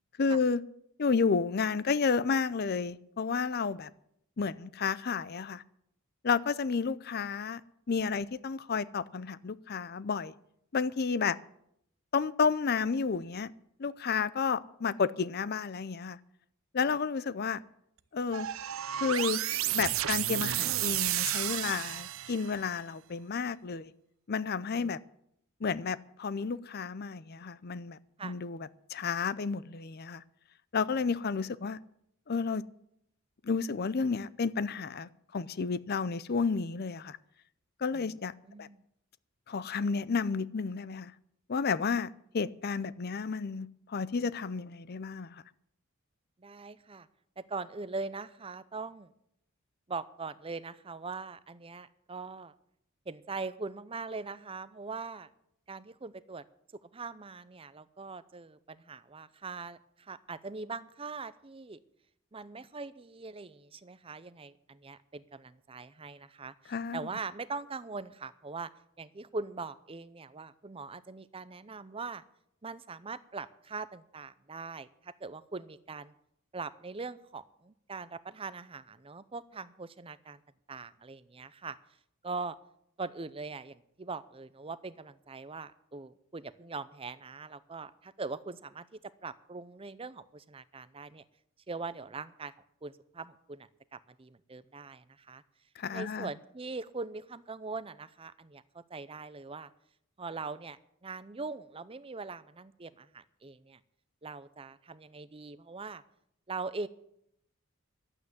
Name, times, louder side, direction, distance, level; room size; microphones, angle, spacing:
voice 1, 0.2-0.6 1.0-3.9 4.4-5.6 6.2-7.6 7.9-10.3 10.7-11.4 12.1-13.5 13.8-16.2 16.7-17.6 18.1-18.5 19.0-19.4 19.7-23.9 24.3-25.0 25.6-30.2 30.7-31.8 32.3-32.6 33.4-37.2 37.8-38.3 38.6-38.7 39.5-41.1 41.5-45.4 66.7-67.0 95.8-96.3, left 5 dB, 45° left, 0.5 m, -31 dB
sound 1, 18.3-22.6, right 13 dB, 70° right, 0.6 m, -32 dB
voice 2, 38.4-38.8 46.4-47.1 47.4-49.1 49.9-52.5 53.1-55.3 55.7-56.4 56.7-61.8 62.3-68.7 69.0-72.2 72.6-76.1 76.5-80.4 80.7-81.8 82.2-82.6 83.0-91.2 91.7-92.5 92.8-95.4 95.9-99.7 100.2-103.8 104.2-106.0 106.5-106.9, right 4 dB, 25° right, 0.6 m, -41 dB
12.0 x 8.7 x 9.5 m
head